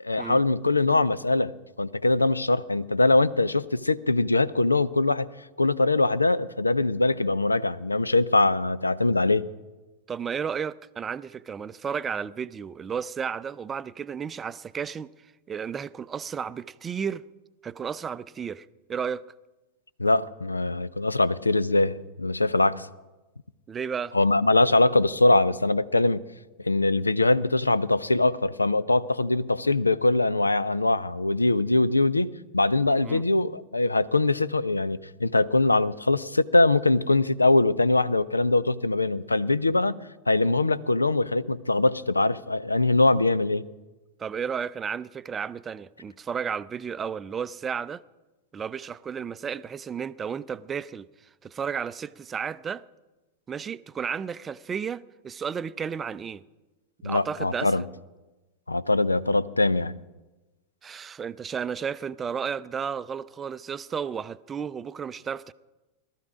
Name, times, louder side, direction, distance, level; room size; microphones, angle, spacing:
voice 1, 0.0-5.3 5.6-9.5 20.0-22.9 24.1-26.2 26.6-40.0 40.3-43.6 57.0-57.8 58.7-59.9, left 2 dB, 80° left, 0.5 m, -22 dB
voice 2, 10.1-17.2 17.6-19.2 23.7-24.1 33.0-33.2 44.2-48.0 48.5-51.1 51.4-52.8 53.5-56.4 57.0-57.9 60.8-65.5, right 7 dB, 20° right, 0.5 m, -33 dB
18.5 x 13.5 x 4.9 m
figure-of-eight pair, 90°, 0 cm